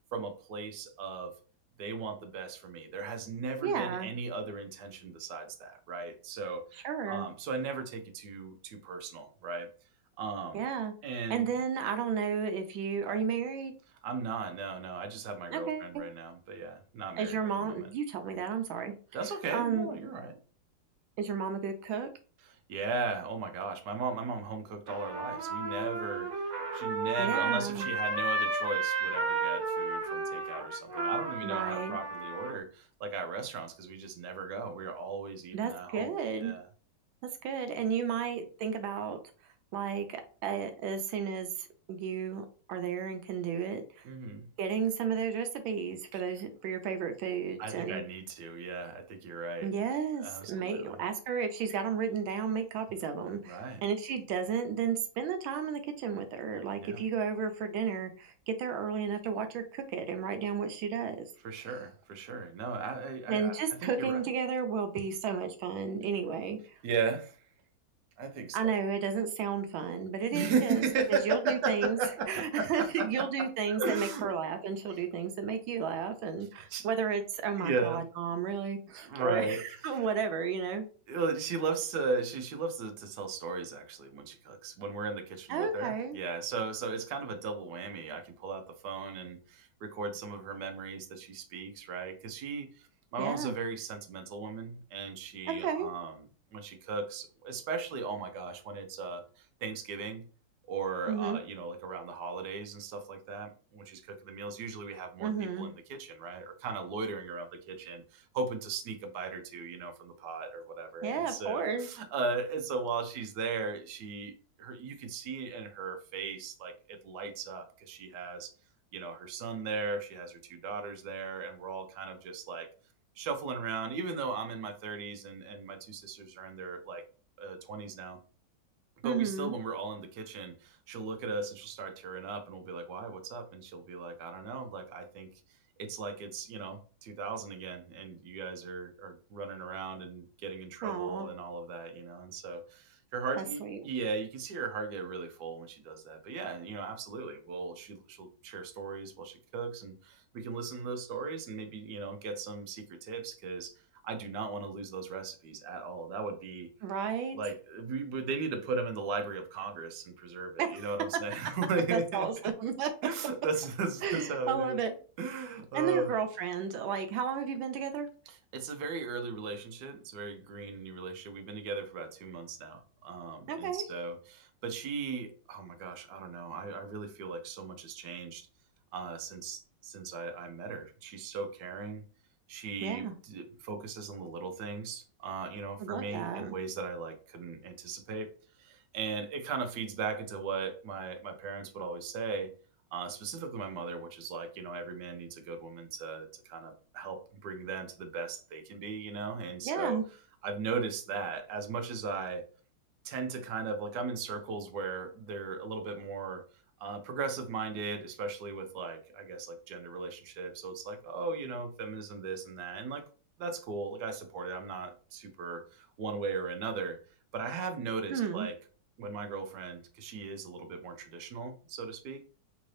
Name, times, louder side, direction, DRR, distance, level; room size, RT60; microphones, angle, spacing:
voice 1, 0.1-1.3 1.8-9.7 10.2-10.6 11.0-11.5 14.0-17.9 19.1-20.4 22.7-36.1 36.4-36.7 44.0-44.5 46.1-46.2 47.6-49.7 50.2-50.9 53.4-53.8 56.8-57.0 61.4-64.2 66.8-67.4 68.2-68.7 70.3-74.3 74.9-75.0 76.7-76.9 77.6-78.0 79.1-79.6 79.9-80.1 81.1-96.2 96.5-100.3 100.7-114.3 114.6-118.5 118.9-122.7 123.2-127.0 127.4-128.2 129.0-135.3 135.8-153.7 154.0-156.7 157.3-162.3 163.0-164.8 165.2-166.1 168.3-178.5 178.9-182.0 182.5-188.3 188.6-192.5 192.9-200.0 200.4-202.4 203.0-206.4 206.8-213.0 213.4-217.0 217.3-218.6 219.0-222.2, right 4 dB, 65° right, 5 dB, 1.2 m, -37 dB
voice 2, 3.6-4.1 6.8-7.3 10.5-10.9 11.3-13.7 15.5-16.0 17.2-18.9 19.5-19.9 21.2-22.1 27.2-27.9 31.4-32.0 35.5-36.5 37.4-39.2 39.7-44.1 44.6-48.0 49.6-61.2 63.3-66.6 68.5-72.0 72.3-80.8 85.5-86.2 93.2-93.5 95.5-95.9 101.1-101.4 105.2-105.7 111.0-111.9 129.0-129.6 140.8-141.3 143.4-143.8 156.8-157.4 160.6-160.9 161.9-162.9 164.0-164.9 165.7-168.1 173.5-173.8 182.8-183.1 185.8-186.5 199.6-200.0 218.1-218.5, right 7 dB, 85° right, 8 dB, 1.4 m, -33 dB
Trumpet, 24.9-32.5, right 3 dB, 50° right, 1.7 m, -33 dB
3.8 x 2.6 x 3.1 m, 0.38 s
omnidirectional pair, 2.1 m